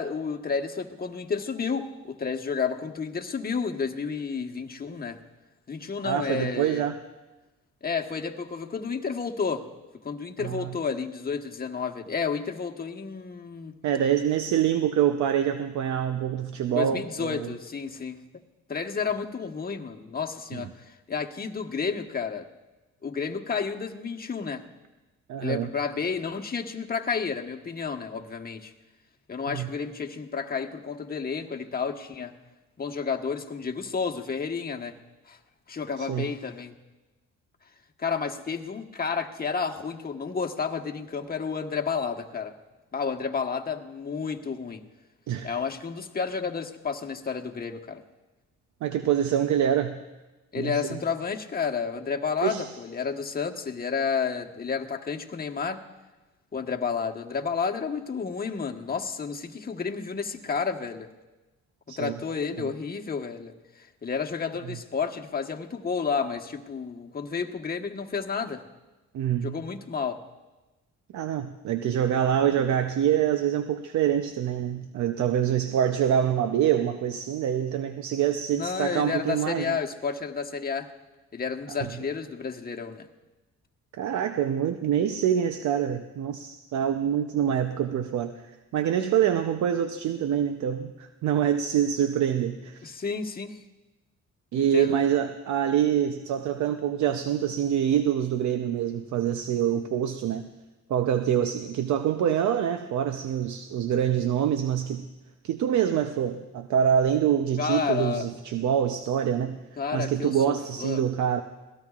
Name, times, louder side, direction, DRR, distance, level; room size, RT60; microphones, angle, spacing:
voice 1, 0.0-5.2 5.7-6.9 7.8-9.7 10.0-13.7 16.7-18.2 18.7-22.5 23.0-24.6 25.4-28.7 29.3-32.3 32.8-35.0 35.3-35.4 35.7-36.7 38.0-42.6 42.9-44.8 45.4-48.0 50.5-55.8 56.5-61.1 61.9-68.6 69.4-70.2 78.5-80.9 81.3-83.1 92.8-93.6 94.6-95.0 107.6-108.2 109.8-111.0, left 5 dB, 30° left, 3 dB, 1.2 m, -31 dB
voice 2, 6.0-6.9 10.4-10.7 13.8-17.5 20.5-20.6 25.3-25.7 29.5-29.7 36.1-36.3 45.3-45.6 48.8-50.0 50.5-50.8 52.4-52.7 61.9-62.2 62.6-62.7 64.7-64.8 69.1-69.6 71.1-79.8 81.7-81.9 84.0-88.4 88.7-92.9 94.5-100.5 100.9-105.1 105.4-109.6 109.9-111.4, right 9 dB, 70° right, 8 dB, 0.7 m, -25 dB
29.0 x 18.5 x 2.4 m, 1.1 s
cardioid pair, 90°, 30 cm